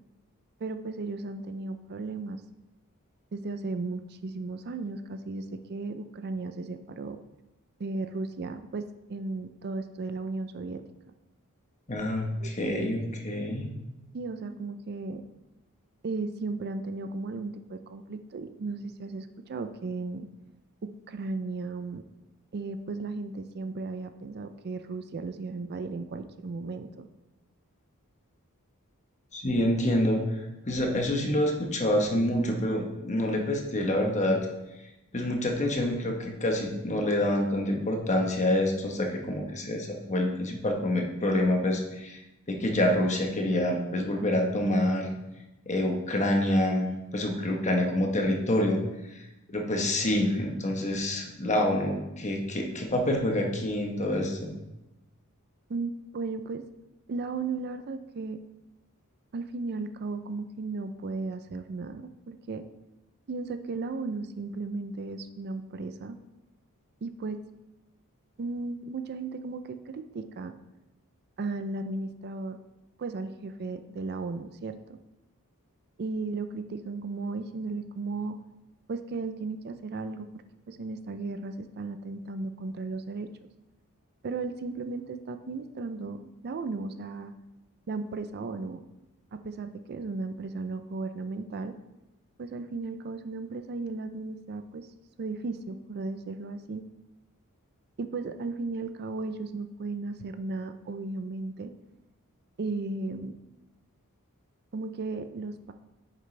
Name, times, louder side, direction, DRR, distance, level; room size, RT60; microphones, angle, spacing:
voice 1, 0.6-2.4 3.3-7.2 7.8-10.8 12.4-12.5 14.1-15.2 16.0-20.3 20.8-22.0 22.5-27.1 55.7-56.6 57.1-58.4 59.3-62.6 63.3-66.2 67.0-67.4 68.4-70.5 71.4-72.6 73.0-75.0 76.0-78.4 78.9-80.3 80.7-83.5 84.2-87.3 87.9-88.8 89.3-91.7 92.4-94.9 95.2-96.8 98.0-101.7 102.6-103.4 104.7-105.7, right 3 dB, 45° right, 9 dB, 0.4 m, -35 dB
voice 2, 11.9-13.7 29.3-30.4 30.6-34.4 35.1-42.2 42.5-45.1 45.7-48.8 49.1-49.2 49.5-54.5, left 1 dB, 35° left, 2 dB, 1.1 m, -27 dB
8.8 x 6.7 x 3.2 m, 0.98 s
head